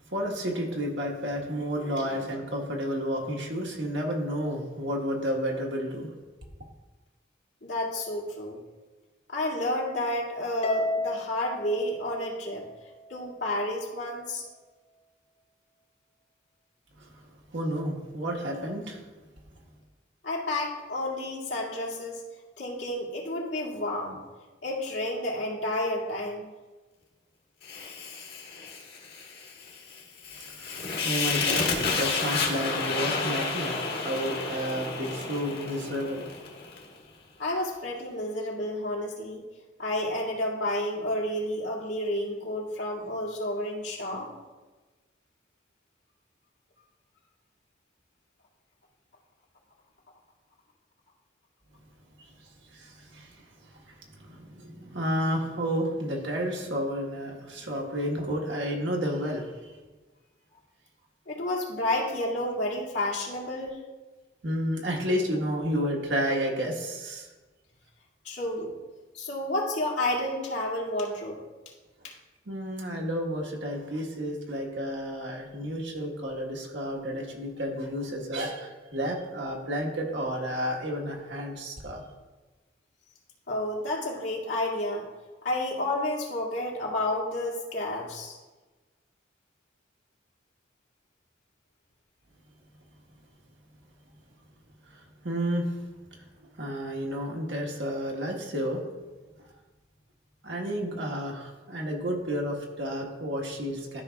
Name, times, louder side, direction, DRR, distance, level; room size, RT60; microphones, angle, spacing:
voice 1, 0.1-6.1 17.0-19.0 30.4-36.3 52.4-59.7 64.4-67.3 72.5-82.0 94.9-95.8 96.1-96.2 96.5-98.8 100.4-104.0, equal, 75° right, -1 dB, 1.4 m, -31 dB
voice 2, 7.6-8.6 9.3-12.7 13.1-14.5 20.2-22.2 22.6-24.2 24.6-26.5 37.4-39.4 39.8-44.3 61.3-63.8 68.2-68.7 69.1-71.4 72.0-72.1 83.5-85.0 85.4-88.4, left 1 dB, 75° left, -5 dB, 2.1 m, -30 dB
Harp, 10.6-13.1, left 1 dB, 30° left, 0.4 m, -33 dB
Fire, 27.6-36.8, left 4 dB, 55° left, 1.5 m, -31 dB
13.0 x 5.4 x 2.3 m, 1.2 s
head